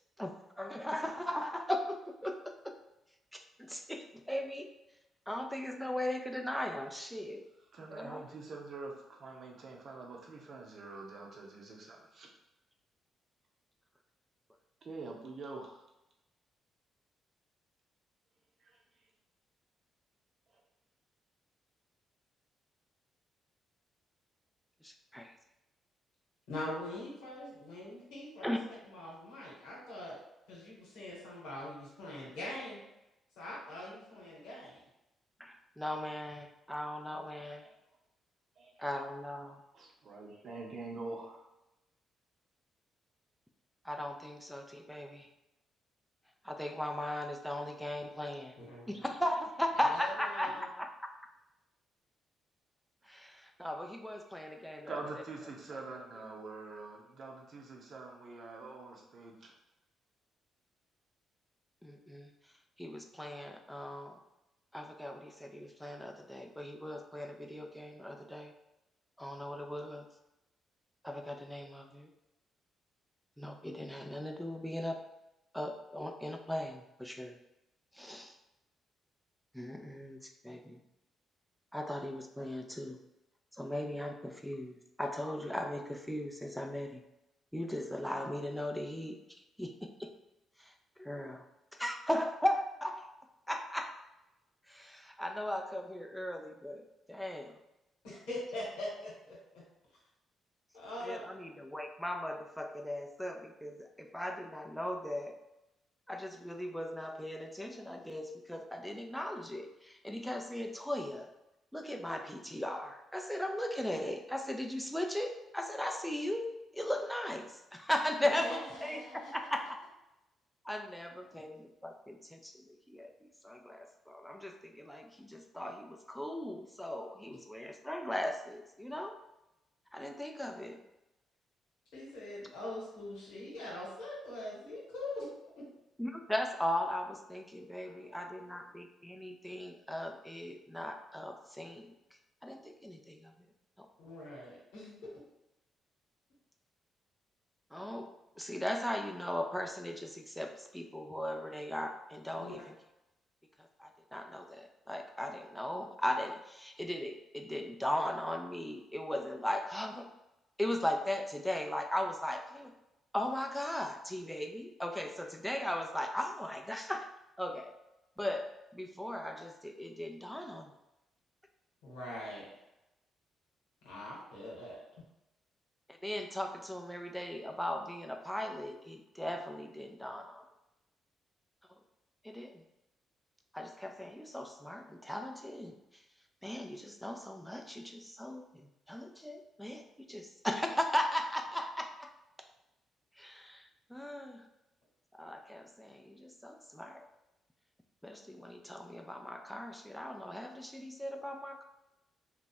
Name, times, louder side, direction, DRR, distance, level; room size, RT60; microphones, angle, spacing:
voice 1, 0.6-2.8 3.3-4.7 5.3-7.5 7.9-8.2 24.8-25.3 28.4-28.6 35.4-37.6 38.8-39.6 43.8-45.3 46.4-48.5 48.9-51.1 53.1-55.0 61.8-62.3 62.8-64.2 64.7-68.5 69.2-70.1 71.0-72.1 73.4-75.0 75.5-77.4 77.9-78.3 79.5-80.8 81.7-83.0 83.6-87.0 87.5-89.2 89.6-90.1 90.6-91.4 91.8-93.1 93.5-94.0 94.7-97.6 101.0-105.4 106.1-111.3 111.7-119.0 119.3-119.8 120.6-129.2 129.9-130.8 136.0-141.9 142.4-143.3 143.8-143.9 147.7-152.7 153.8-160.1 160.6-162.7 163.1-167.1 167.4-167.7 168.2-170.7 175.9-180.4 182.2-182.6 183.5-185.8 186.4-192.1 193.2-194.4 195.1-197.1 198.0-201.6, left 1 dB, ahead, 3 dB, 0.6 m, -38 dB
voice 2, 7.7-12.3 14.8-15.8 18.6-18.8 20.5-20.6 37.4-37.7 38.6-38.9 39.7-41.4 54.6-59.5, right 3 dB, 50° right, 0 dB, 0.8 m, -45 dB
voice 3, 26.5-28.5 28.8-30.2 30.5-32.8 33.4-34.8 48.6-49.0 49.8-50.7 98.0-99.6 100.7-101.5 118.2-119.3 121.3-121.4 131.9-135.3 135.6-135.7 137.8-138.5 144.0-144.9 152.3-152.5 171.8-172.5 173.8-174.8, left 1 dB, 70° left, -4 dB, 1.2 m, -43 dB
3.1 x 2.2 x 4.2 m, 0.92 s
hypercardioid pair, 40°, 0 cm